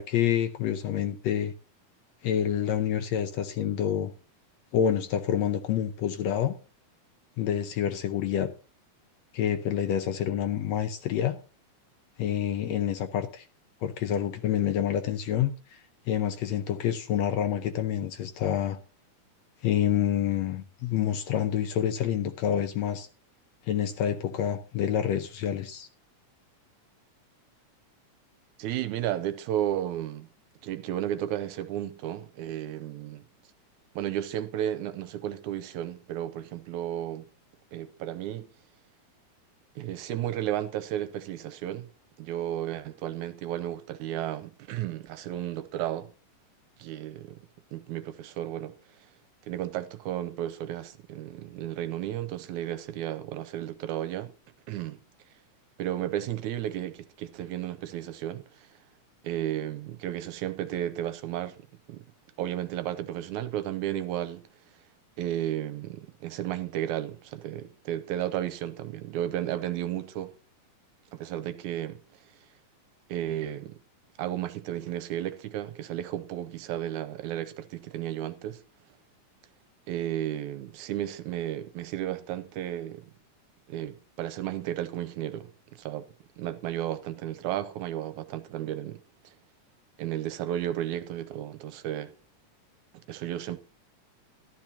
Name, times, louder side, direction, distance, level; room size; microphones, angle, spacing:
voice 1, 0.0-1.5 2.2-4.1 4.7-6.5 7.4-8.5 9.3-11.4 12.2-13.5 13.8-15.8 16.1-18.8 19.6-23.1 23.7-25.9, left 10 dB, 70° left, 1.8 m, -27 dB
voice 2, 28.6-30.3 30.6-33.2 34.0-37.3 37.7-38.5 39.8-41.9 42.2-46.1 46.8-47.4 47.7-48.7 49.5-54.3 54.7-55.0 55.8-58.7 59.2-61.6 61.9-62.0 62.4-64.4 65.2-70.3 71.1-72.0 73.1-73.8 74.2-78.6 79.9-83.0 83.7-86.1 86.4-89.3 90.0-92.1 93.1-93.6, right 12 dB, 80° right, 2.0 m, -33 dB
13.0 x 12.0 x 2.8 m
omnidirectional pair, 3.7 m